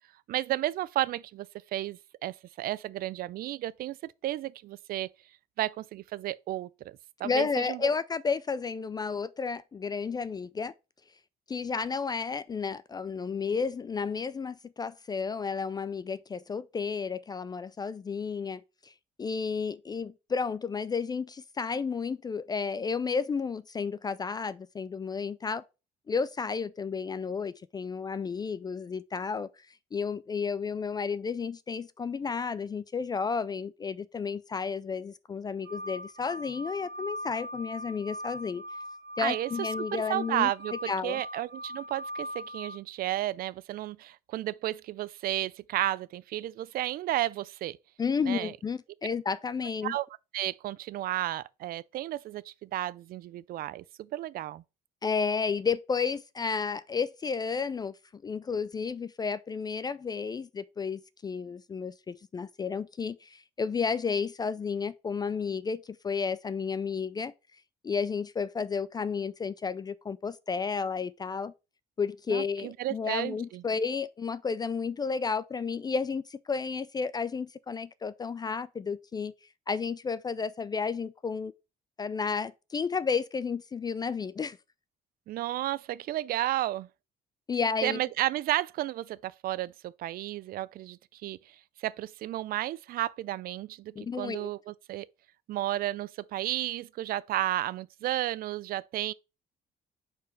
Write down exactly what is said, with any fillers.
Mas da mesma forma que você fez essa essa grande amiga, eu tenho certeza que você vai conseguir fazer outras. Talvez seja Aham. um Eu acabei fazendo uma outra grande amiga, que já não é na no mes na mesma situação, ela é uma amiga que é solteira, que ela mora sozinha, e e pronto, mas a gente sai muito, eh, eu mesmo sendo casada, sendo mãe e tal, eu saio também à noite, tenho amigos e tal, e eu e eu e o meu marido, a gente tem isso combinado, a gente é jovem, ele também sai às vezes com os amigos dele sozinho e eu também saio com minhas amigas sozinha. Então Ah, assim, isso é minha amiga super ela é muito saudável, legal. porque a gente não pode esquecer quem a gente é, né, você não quando depois que você se casa, tem filhos, você ainda é você, né. Uhum, E é exatamente. legal você continuar, eh, tendo essas atividades individuais, super legal. É, e depois, ah, esse ano, fo inclusive, foi a primeira vez depois que os meus filhos nasceram, que eu viajei sozinha com uma amiga, que foi essa minha amiga, e a gente foi fazer o caminho de Santiago de Compostela e tal, Nossa, que porque realmente interessante. foi uma coisa muito legal para mim, e a gente se conhecia a gente se conectou tão rápido que a gente foi fazer essa viagem com na quinta vez que a gente se viu na vida. Nossa, que legal. E É, aí mas amizades quando você está fora do seu país, eu acredito que se aproximam mais rapidamente do que quando Muito. você mora no seu país, que já está há muitos anos, já tem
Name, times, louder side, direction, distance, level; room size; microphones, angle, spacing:
voice 1, 0.3-5.1 5.6-7.9 39.2-47.8 48.2-48.5 49.8-50.1 50.3-54.6 72.3-73.6 85.3-86.9 87.8-95.1 95.5-99.1, right 14 dB, 60° right, 0.4 m, -33 dB
voice 2, 7.2-10.7 11.5-18.9 19.2-25.6 26.1-29.5 29.9-38.6 39.2-40.5 40.9-41.2 48.0-50.0 55.0-67.3 67.8-71.5 72.0-79.3 79.7-81.5 82.0-84.6 87.5-88.0 94.0-94.5, left 5 dB, 25° left, 0.3 m, -32 dB
sound 1, 35.6-42.8, equal, 90° right, 1.8 m, -40 dB
5.1 x 4.6 x 5.3 m
cardioid pair, 110°, 17 cm